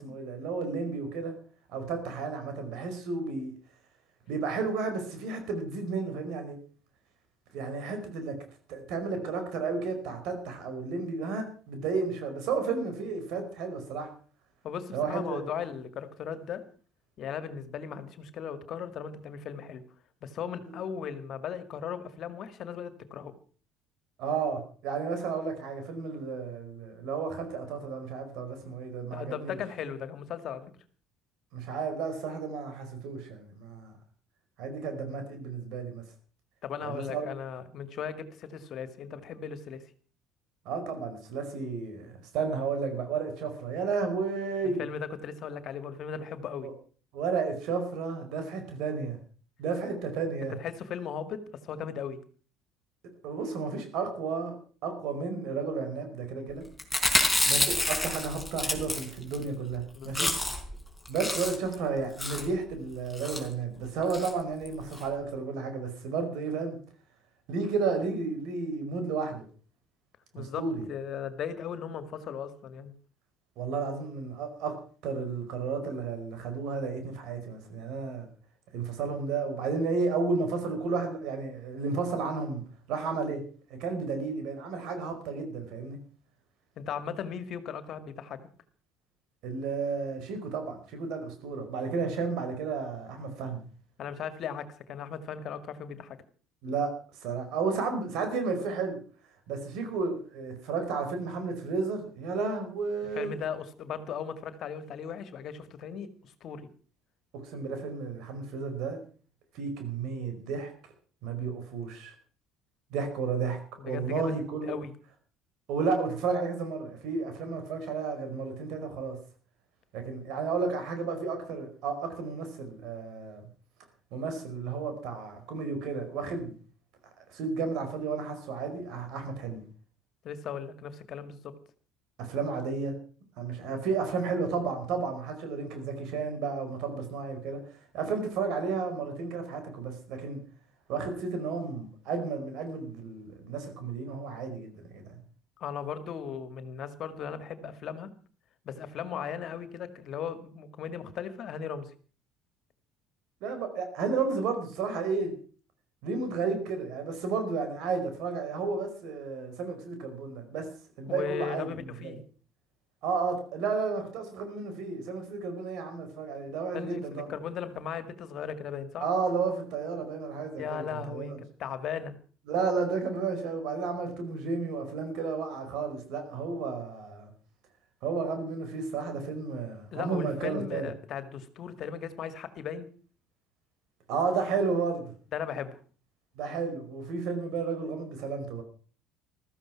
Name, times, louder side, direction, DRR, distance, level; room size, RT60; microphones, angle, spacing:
voice 1, 0.0-1.3 1.7-3.5 4.3-6.6 7.5-8.4 8.7-14.1 14.9-15.4 24.2-29.6 31.5-33.9 34.6-36.0 36.8-37.3 40.6-44.8 46.6-46.7 47.1-49.2 49.6-50.6 53.2-54.6 54.8-56.7 57.5-60.3 61.1-66.8 67.5-69.4 70.4-70.8 73.6-78.3 78.7-82.6 82.9-83.4 83.7-86.0 89.4-93.6 96.6-96.9 97.2-99.0 99.5-103.4 107.3-109.0 109.5-110.7 111.2-112.1 112.9-114.7 115.7-119.2 119.9-123.4 124.1-126.5 127.3-129.6 132.2-133.0 133.4-137.7 137.9-140.4 140.9-145.2 153.4-155.3 156.0-160.7 161.0-162.1 163.0-167.3 169.0-171.4 172.5-177.3 178.0-180.9 184.1-185.1 186.3-188.6, right 4 dB, 70° right, 7 dB, 4.9 m, -32 dB
voice 2, 14.6-16.6 17.2-19.8 20.2-23.3 29.1-30.7 36.6-39.9 44.8-46.7 50.6-52.2 59.9-60.3 70.3-72.9 86.8-88.4 94.0-96.2 103.2-106.7 113.8-114.4 114.6-114.9 130.2-131.6 145.6-148.1 148.7-151.9 161.1-162.2 166.7-169.1 170.6-172.2 179.9-182.9 185.3-185.7, left 7 dB, 55° left, 11 dB, 2.1 m, -37 dB
Chewing mastication, 56.8-59.4 59.7-59.8 60.0-60.7 61.0-61.7 62.2-62.5 63.1-63.4 64.1-64.3 64.6-64.7 64.9-65.0, left 1 dB, ahead, 4.5 m, -28 dB
14.5 x 14.0 x 5.9 m, 0.41 s
supercardioid pair, 85°, 0 cm